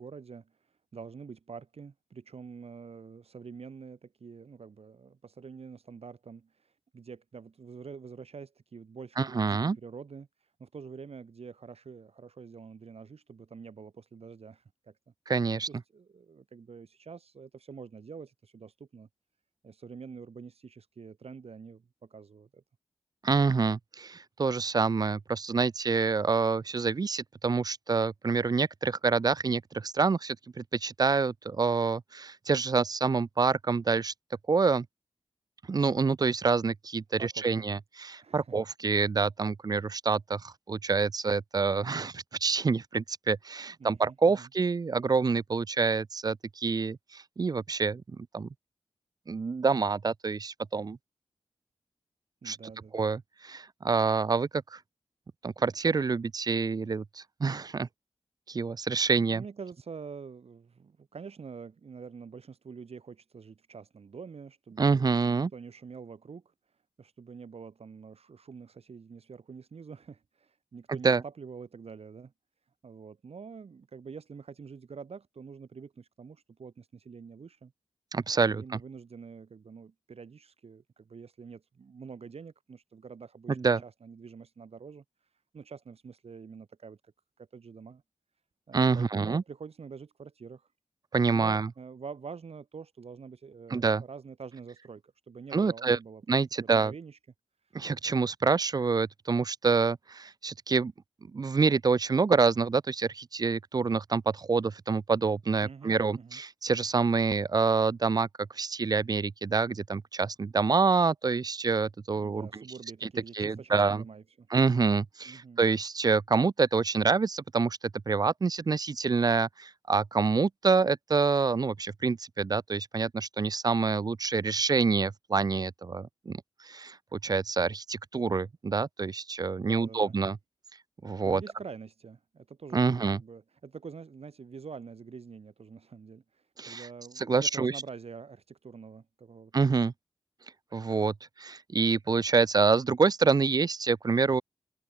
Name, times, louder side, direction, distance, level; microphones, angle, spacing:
voice 1, 0.0-15.0 15.7-19.1 19.6-22.6 37.2-37.7 38.2-38.6 43.8-44.5 52.4-53.1 59.1-72.3 72.8-77.7 78.4-87.0 87.4-88.0 88.7-90.7 91.2-97.2 97.6-97.8 98.0-98.2 105.6-106.4 112.2-114.5 115.2-115.7 129.6-130.2 131.2-139.7, right 5 dB, 75° right, 3.8 m, -46 dB
voice 2, 9.2-9.8 15.3-15.7 23.2-34.1 34.5-34.9 35.7-48.5 49.3-51.0 52.4-52.6 52.9-54.8 55.4-57.9 58.5-59.4 64.8-65.5 70.9-71.2 78.1-78.8 83.5-83.8 88.7-89.4 91.1-91.7 93.7-94.0 95.5-96.0 96.3-96.9 97.7-100.9 101.3-108.3 108.5-112.6 113.3-114.0 114.5-117.8 118.1-126.4 126.6-130.4 131.0-131.4 132.7-133.2 136.6-136.9 137.2-137.8 139.5-139.9 140.7-144.4, right 4 dB, 40° right, 0.4 m, -27 dB
wide cardioid pair, 100°, 10 cm